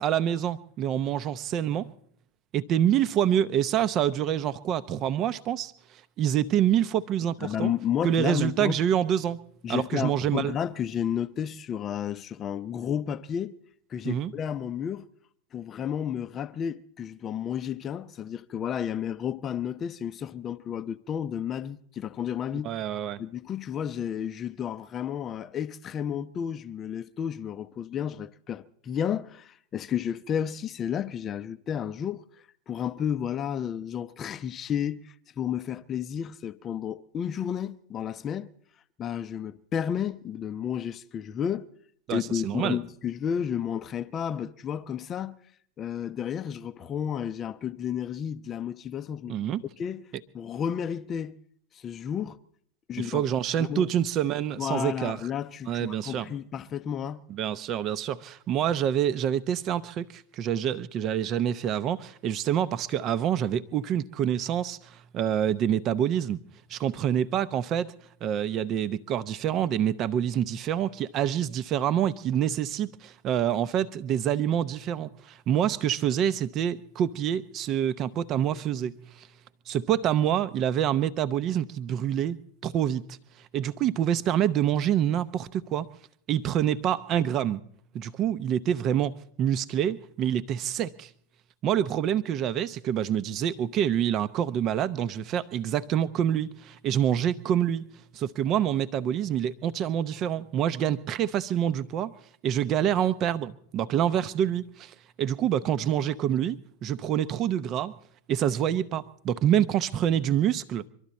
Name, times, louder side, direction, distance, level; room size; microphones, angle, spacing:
voice 1, 0.0-1.9 2.5-5.7 6.2-7.7 8.0-9.4 9.7-10.5 14.0-14.3 22.6-23.2 42.1-42.8 49.3-49.6 53.0-55.2 55.7-56.3 57.3-66.4 66.7-67.9 68.2-79.3 79.7-82.4 82.6-83.0 83.5-85.9 86.3-87.6 87.9-91.1 91.6-97.8 98.1-102.1 102.4-107.9 108.3-110.8, right 10 dB, 35° right, 0.7 m, -26 dB
voice 2, 7.4-8.8 9.6-13.5 13.9-15.1 15.5-22.7 23.2-32.2 32.7-35.0 35.4-38.5 39.0-41.7 42.1-45.4 45.8-49.3 49.8-50.0 50.3-51.3 51.7-52.4 52.9-53.2 53.6-53.9 54.6-57.2, left 8 dB, 25° left, 0.6 m, -32 dB
24.0 x 12.5 x 4.2 m
figure-of-eight pair, 90°, 0 cm